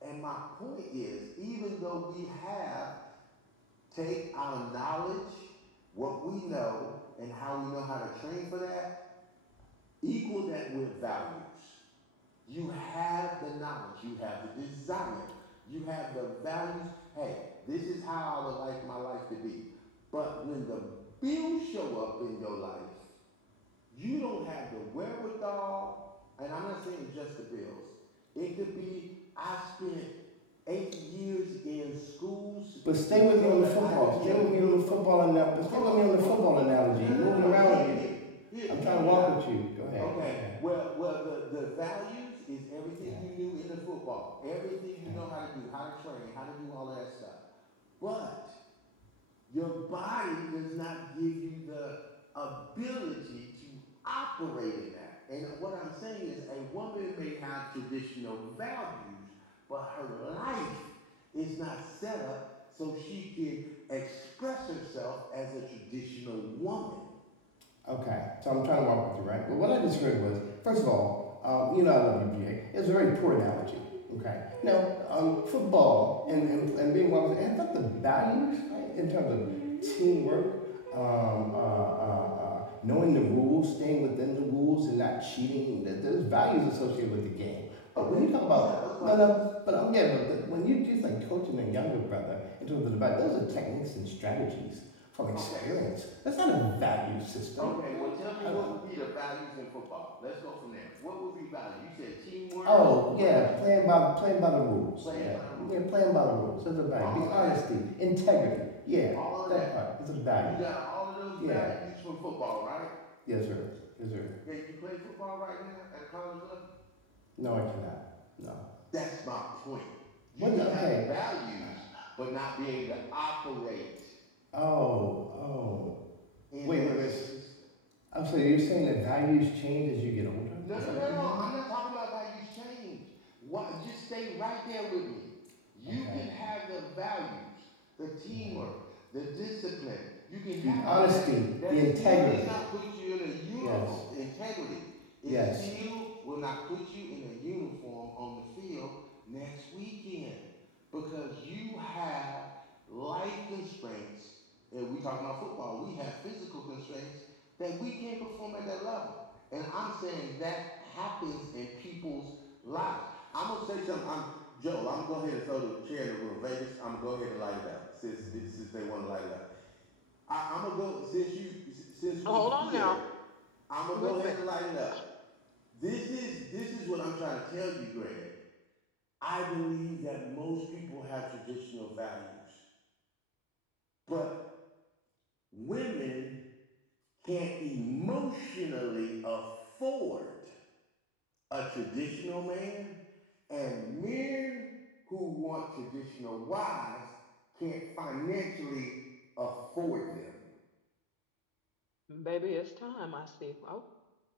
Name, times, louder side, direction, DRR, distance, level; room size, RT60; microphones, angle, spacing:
voice 1, 0.0-2.9 3.9-5.5 5.9-8.9 10.0-11.7 12.5-19.8 20.1-20.9 21.2-23.0 23.9-26.0 26.4-27.9 28.3-29.0 29.4-30.1 30.7-32.8 33.1-35.0 35.4-36.4 36.9-38.1 38.5-39.3 40.0-47.4 48.0-48.5 49.5-52.0 52.3-60.8 61.3-62.4 62.7-67.0 87.9-88.3 88.5-89.2 95.3-95.8 96.6-96.7 97.6-102.8 103.2-103.8 105.0-105.8 107.0-107.6 109.1-109.7 110.4-112.9 114.5-116.7 118.9-119.9 120.3-124.1 126.5-127.7 130.6-135.3 135.7-137.6 138.0-141.3 141.6-148.9 149.3-150.4 150.9-152.5 152.9-154.3 154.7-157.2 157.6-159.2 159.5-162.3 162.6-169.7 170.3-173.0 173.7-175.0 175.7-178.3 179.2-182.6 184.1-184.4 185.5-186.4 187.2-189.5 189.7-190.6 191.5-193.0 193.5-194.7 195.1-197.1 197.5-198.9 199.4-200.4, equal, 5° left, -6 dB, 3.1 m, -38 dB
voice 2, 32.9-38.0 38.7-40.5 43.0-43.2 45.1-45.2 67.8-70.4 70.6-71.2 71.4-73.8 74.1-79.4 79.8-88.7 89.0-89.4 89.7-94.8 95.1-95.9 96.2-98.1 98.4-98.7 102.6-109.2 109.5-110.6 111.4-111.7 113.3-113.7 114.0-114.3 117.4-118.0 118.4-118.6 120.4-121.0 124.5-125.9 126.7-127.2 128.1-131.4 135.9-136.2 138.4-138.6 140.6-141.4 141.7-142.5 143.6-143.8 145.3-145.7, left 1 dB, 60° left, -2 dB, 3.9 m, -28 dB
sound 1, 73.2-75.9 76.2-79.2 79.4-83.0, right 1 dB, 70° right, 2.4 m, -38 dB
voice 3, 172.3-173.0 173.9-174.4 202.1-203.8, left 5 dB, 40° left, 11 dB, 1.0 m, -34 dB
14.0 x 13.5 x 6.7 m, 1.1 s
omnidirectional pair, 1.2 m